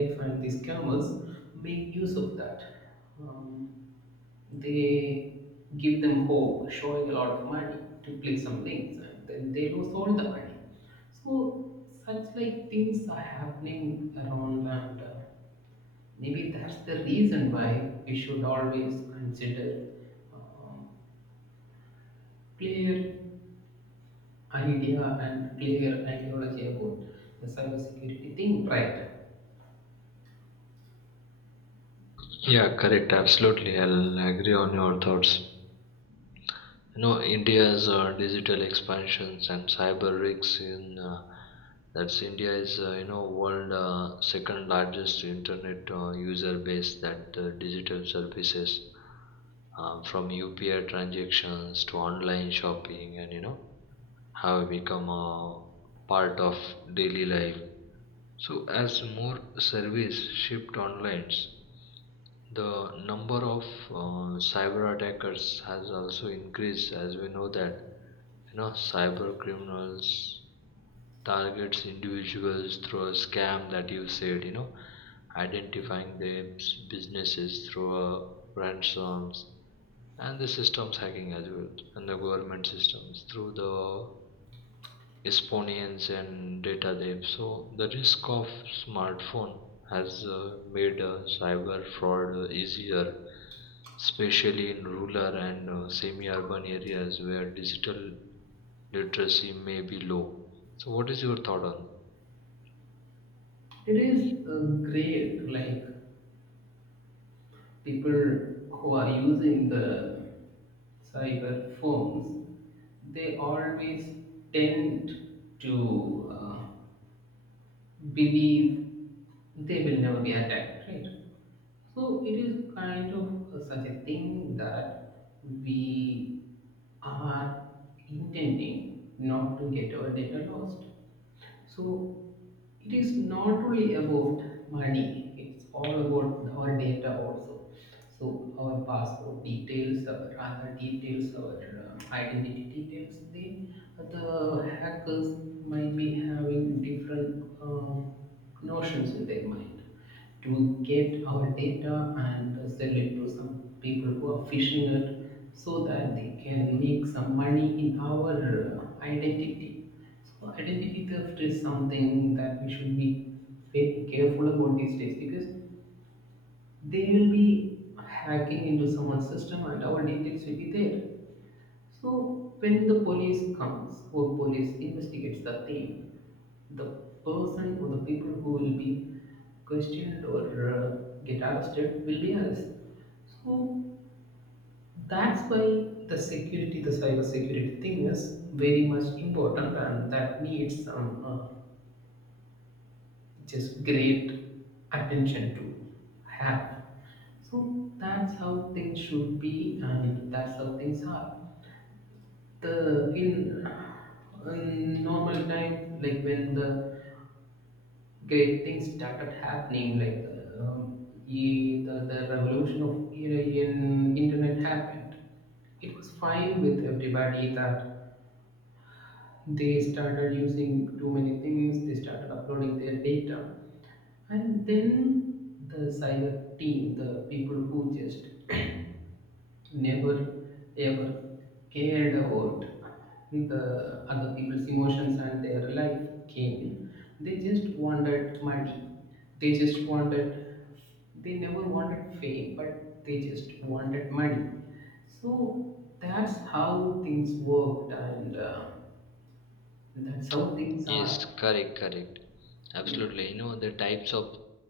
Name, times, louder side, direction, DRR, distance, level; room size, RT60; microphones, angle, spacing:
voice 1, 0.0-2.7 3.2-3.6 4.5-5.2 5.7-7.8 8.0-10.5 11.2-11.5 12.1-15.2 16.2-19.8 20.5-20.8 22.6-23.1 24.5-26.9 27.4-29.1 103.9-105.8 107.8-108.4 108.7-110.2 111.1-112.3 113.0-114.0 114.5-115.0 115.6-116.6 118.0-118.7 119.6-121.0 122.0-124.9 125.4-126.2 127.0-127.5 128.1-128.8 129.2-130.7 131.4-131.5 131.8-132.0 132.8-135.1 135.7-137.6 138.2-143.5 144.0-145.3 145.6-147.3 147.6-148.0 148.6-149.7 150.1-153.6 153.8-155.0 155.6-159.7 160.4-163.2 163.7-165.4 166.8-167.6 168.0-171.0 172.0-172.3 172.6-173.9 174.1-176.0 176.8-176.9 177.3-179.0 179.7-180.9 181.2-182.6 183.4-183.7 184.9-191.5 193.5-194.2 194.9-195.8 196.3-196.6 197.5-197.7 198.0-201.3 201.6-201.8 202.6-206.8 208.2-210.8 211.3-215.1 215.8-215.9 216.2-217.8 218.9-223.5 224.3-225.2 225.7-226.3 226.6-228.1 228.5-228.7 229.7-230.3 230.8-231.1 231.7-232.7 233.3-236.0 236.3-236.7 237.2-238.8 239.4-240.3 241.1-242.7 243.0-244.4 245.2-245.5 246.0-248.6 249.9-251.2 252.8-253.0, equal, 70° right, -2 dB, 2.0 m, -29 dB
voice 2, 32.0-35.4 36.2-41.7 41.9-49.2 49.7-53.6 54.3-55.6 56.1-57.6 58.4-61.5 62.5-67.7 68.5-70.4 71.2-78.2 78.6-79.4 80.2-84.1 85.2-89.6 89.9-98.1 98.9-100.3 100.8-101.9 250.9-252.1 252.7-254.4, left 6 dB, 75° left, 11 dB, 0.5 m, -30 dB
11.5 x 3.9 x 4.4 m, 1.0 s
head